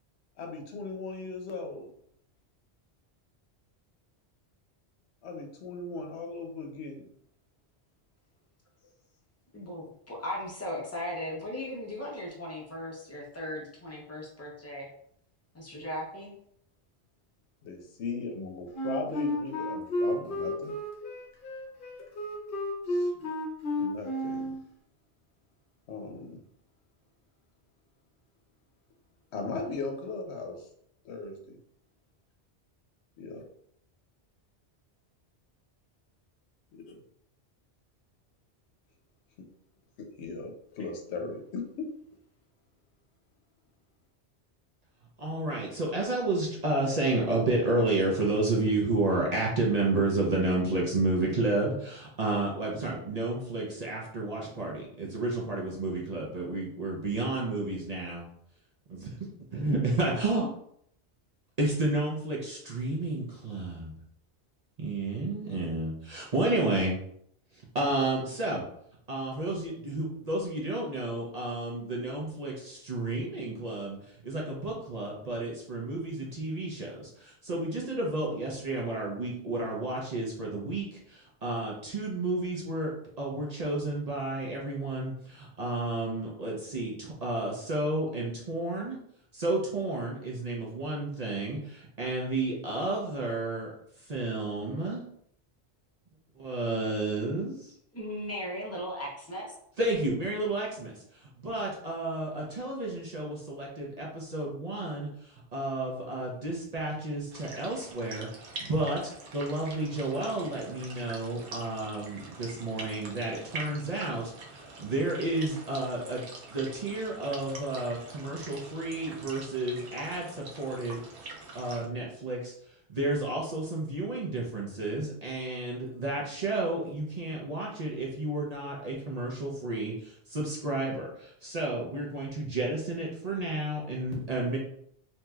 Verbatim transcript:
I'll be twenty-one years old. I'll be twenty-one all over again. Well, I'm so excited. What are you going to do on your twenty-first, your third twenty-first birthday, Mister Jackie? Let's see, and we'll probably do uh, probably nothing. Nothing. Um, I might be on Clubhouse Thursday. Yeah. Yeah. Yeah, plus thirty. All right, so as I was uh, saying a bit earlier, for those of you who are active members of the Gnomeflix Movie Club, uh, I'm sorry, Gnomeflix After Watch Party. Its original party was Movie Club, but we, we're beyond movies now. It's the Gnomeflix Streaming Club. Yeah. Well, anyway, um, so uh, for those of you who those of you who don't know, um, the Gnomeflix Streaming Club is like a book club, but it's for movies and T V shows. So we just did a vote yesterday on what our week, what our watch is for the week. Uh, two movies were uh, were chosen by everyone. Um, let's see, uh, So and Torn. So Torn is the name of one thing, and the other film was Merry Little Xmas. Thank you, Merry Little Xmas. But uh, a television show was selected, episode one of uh, Dispatches to Elsewhere, but the lovely Joelle let me know um, this morning that it turns out there is uh, a, the tier of uh, commercial-free versus ad-supported uh, Netflix. There's also some viewing differences, and that show, you can't watch it if you are not a commercial-free subscriber. So we're going to jettison it for now and uh,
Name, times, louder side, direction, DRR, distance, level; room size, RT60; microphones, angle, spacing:
voice 1, 0.4-1.9 5.2-7.1 17.6-20.7 22.9-23.4 23.7-24.5 25.9-26.4 29.3-30.7 31.0-31.5 33.2-33.4 36.7-37.0 39.4-39.5 40.0-41.9, left 4 dB, 85° left, 3 dB, 0.9 m, -38 dB
voice 2, 9.5-14.9 15.5-16.4 97.9-99.5, left 1 dB, 15° left, -3 dB, 0.6 m, -37 dB
Wind instrument woodwind instrument, 18.7-24.6, left 1 dB, 55° left, 0.8 m, -32 dB
voice 3, 45.2-58.3 58.9-60.5 61.6-63.9 64.8-66.9 67.7-68.6 69.1-74.0 74.2-82.9 83.2-89.0 89.3-93.7 94.1-95.0 96.4-97.7 99.8-116.2 116.5-121.0 121.5-122.5 122.9-134.6, right 2 dB, 45° right, -3 dB, 0.6 m, -31 dB
sound 1, 107.3-121.9, right 3 dB, 85° right, 0.9 m, -45 dB
3.1 x 2.8 x 2.3 m, 0.69 s
omnidirectional pair, 1.1 m